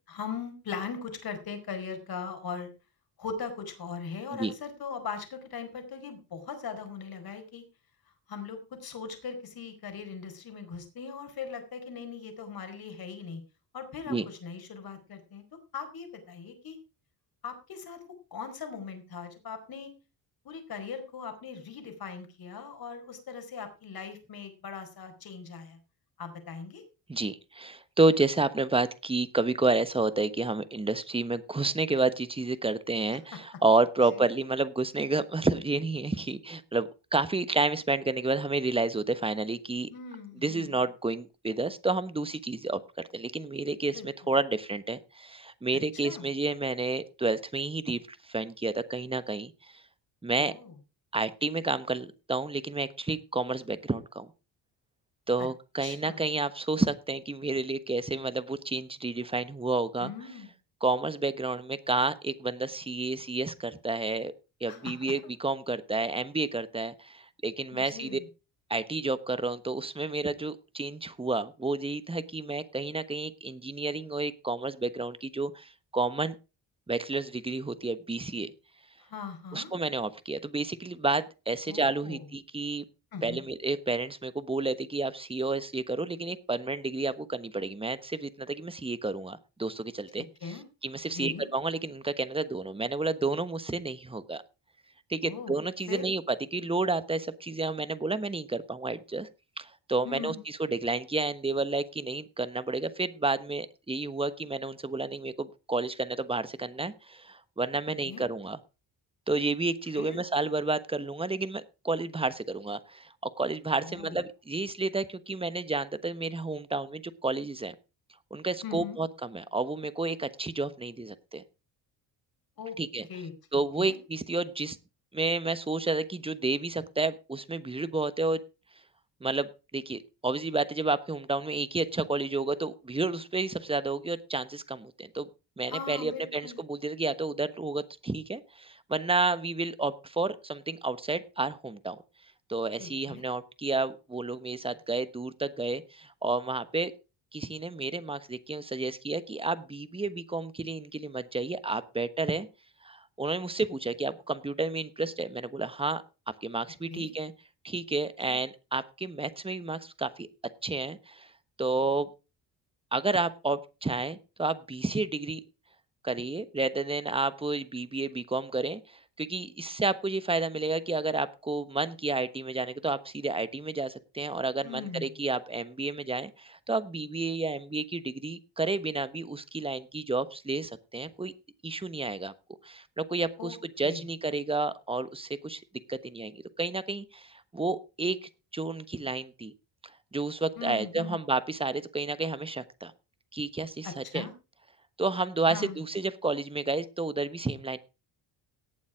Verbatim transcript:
हम प्लान कुछ करते हैं करियर का और होता कुछ और है और जी, अक्सर तो अब आजकल के टाइम पर तो ये बहुत ज़्यादा होने लगा है कि हम लोग कुछ सोचकर किसी करियर इंडस्ट्री में घुसते हैं और फिर लगता है कि नहीं, नहीं ये तो हमारे लिए है ही नहीं और फिर हम जी। कुछ नई शुरुआत करते हैं। तो आप ये बताइए कि आपके साथ वो कौन-सा मोमेंट था जब आपने पूरे करियर को आपने रीडिफाइन किया और उस तरह से आपकी लाइफ में एक बड़ा-सा चेंज आया? आप बताएँगे? जी। तो जैसे आपने बात की, कभी-कभार ऐसा होता है कि हम इंडस्ट्री में घुसने के बाद ये चीज़ें करते हैं और जी। प्रॉपर्ली मतलब घुसने का मतलब ये नहीं है कि मतलब काफ़ी टाइम स्पेंड करने के बाद हमें रियलाइज़ होता है फाइनली कि हुँ, this is hmm. Not going with us, तो हम दूसरी चीज़ ऑप्ट करते हैं। लेकिन मेरे केस में बिल्कुल। थोड़ा डिफरेंट है। मेरे अच्छा! केस में ये मैंने ट्वेल्थ में ही रिडिफाइन किया था कहीं न कहीं। मैं ओह! आईटी में काम करता हूँ, लेकिन मैं एक्चुअली कॉमर्स बैकग्राउंड का हूँ। तो कहीं न अच्छा। कहीं आप सोच सकते हैं कि मेरे लिए कैसे मतलब वो चेंज रिडिफाइन हुआ होगा। हुँ। कॉमर्स बैकग्राउंड में कहाँ एक बंदा सीए, सीएस करता है या बीबीए, बीकॉम करता है, एमबीए करता है, लेकिन मैं जी। सीधे आईटी जॉब कर रहा हूँ। तो उसमें मेरा जो चेंज हुआ, वो यही था कि मैं कहीं न कहीं एक इंजीनियरिंग और एक कॉमर्स बैकग्राउंड की जो कॉमन बैचलर्स डिग्री होती है बीसीए, हाँ, उसको हाँ। मैंने ऑप्ट किया। तो बेसिकली बात ऐसे चालू हुई ओह! थी कि हुँ, पहले हुँ। मेरे पेरेंट्स मेरे को बोल रहे थे कि आप सीए और सीए करो, लेकिन एक परमानेंट डिग्री आपको करनी पड़ेगी। मैं सिर्फ इतना था कि मैं सीए करूँगा दोस्तों के चलते, ठीक है। कि मैं सिर्फ जी। सीए कर पाऊँगा, लेकिन उनका कहना था दोनों। मैंने बोला दोनों मुझसे नहीं होगा। ठीक है, ओह! दोनों चीज़ें फिर? नहीं हो पाती क्योंकि लोड आता है, सब चीज़ें मैंने बोला मैं नहीं कर पाऊँगा एडजस्ट। तो मैंने उस हुँ। चीज़ को डिक्लाइन किया एंड दे वर लाइक कि नहीं करना पड़ेगा। फिर बाद में यही हुआ कि मैंने उनसे बोला नहीं, मेरे को कॉलेज करना है तो बाहर से करना है, वरना मैं नहीं ओके। करूँगा। तो ये भी एक चीज़ हो गई, मैं फिर? साल बर्बाद कर लूँगा, लेकिन मैं कॉलेज बाहर से करूँगा। और कॉलेज बाहर से ओह! मतलब ये इसलिए था क्योंकि मैंने जानता था मेरे होम टाउन में जो कॉलेजेस हैं, उनका हुँ, स्कोप हुँ। बहुत कम है और वो मेरे को एक अच्छी जॉब नहीं दे सकते। ठीक है? ओके, तो ठीक वो है। एक चीज़ थी और जिसमें मैं सोच रहा था कि जो दे भी सकता है, उसमें भीड़ बहुत है और मतलब देखिए, ऑब्वियस सी बात है जब आपके होम टाउन में एक ही अच्छा कॉलेज होगा तो भीड़ उस पे ही सबसे ज़्यादा होगी और चांसेस कम होते हैं। तो मैंने हाँ, पहले ही अपने पेरेंट्स बिल्कुल। को बोल दिया था कि या तो उधर होगा तो ठीक है, वरना we will opt for something outside our home town. तो ऐसे ही ठीक है। हमने ऑप्ट किया, वो लोग मेरे साथ गए, दूर तक गए और वहाँ पे किसी ने मेरे मार्क्स देख के सजेस्ट किया कि आप बीबीए, बीकॉम के लिए इनके लिए मत जाइए, आप बेटर है। उन्होंने मुझसे पूछा कि आपको कंप्यूटर में इंटरेस्ट है? मैंने बोला हाँ, आपके मार्क्स भी ओके। ठीक हैं, ठीक है एंड आपके मैथ्स में भी मार्क्स काफ़ी अच्छे हैं। तो अगर आप ऑप्ट चाहें तो आप बीसीए डिग्री करिए रेदर देन आप बीबीए, बीकॉम करें, क्योंकि इससे आपको ये फ़ायदा मिलेगा कि अगर आपको मन किया आईटी में जाने का तो आप सीधे आईटी में जा सकते हैं और अगर मन करे हुँ। कि आप एमबीए में जाएँ, तो आप बीबीए या एमबीए की डिग्री करे बिना भी उसकी लाइन की जॉब्स ले सकते हैं, कोई इश्यू नहीं आएगा आपको। मतलब कोई आपको उसको ओके। जज नहीं करेगा और उससे कुछ दिक्कत ही नहीं आएगी। तो कहीं न कहीं वो एक जो उनकी लाइन थी, जो उस वक़्त आया, हुँ, जब हम हुँ। वापिस आ रहे तो कहीं न कहीं हमें शक था कि क्या ये सच अच्छा। है? तो हम दोबारा से हाँ। दूसरे जब कॉलेज में गए तो उधर भी सेम लाइन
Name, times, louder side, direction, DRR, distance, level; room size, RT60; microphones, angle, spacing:
voice 1, 0.1-2.7 3.2-7.7 8.3-13.4 13.7-15.4 15.7-16.8 17.4-19.9 20.4-25.8 26.2-26.8 34.1-34.2 39.9-40.8 43.9-44.1 46.0-46.2 50.4-50.7 55.4-55.5 55.8-56.2 60.0-60.5 64.7-65.1 67.7-68.2 79.1-79.7 81.7-82.2 83.1-83.4 90.2-90.6 91.1-91.5 95.2-95.5 95.9-96.1 100.0-100.4 108.1-108.2 109.9-110.2 113.8-114.1 118.6-119.0 122.6-122.8 123.1-124.0 135.7-136.6 142.8-143.2 156.9-157.1 158.3-158.4 174.6-175.1 183.4-183.5 183.8-184.0 190.6-191.2 193.8-194.3 195.5-195.8, left 6 dB, 55° left, 7 dB, 4.6 m, -39 dB
voice 2, 27.1-39.9 40.4-42.8 43.1-49.8 50.2-50.5 51.1-54.3 55.3-60.1 60.8-64.3 64.6-68.2 68.7-76.3 76.9-78.5 79.5-82.8 83.2-94.4 95.1-99.3 99.6-108.6 109.3-117.7 118.3-121.4 122.8-123.1 123.5-124.8 125.1-128.4 129.2-135.3 135.6-142.0 142.5-146.9 147.3-152.5 152.8-156.0 156.4-157.3 157.6-160.3 160.6-161.3 161.6-162.1 162.9-165.4 166.0-181.3 181.6-182.3 182.6-185.6 185.9-189.5 190.1-192.9 193.3-194.3 195.0-197.8, right 3 dB, 15° right, 13 dB, 1.2 m, -30 dB
18.0 x 7.3 x 4.9 m, 0.31 s
cardioid pair, 105°, 43 cm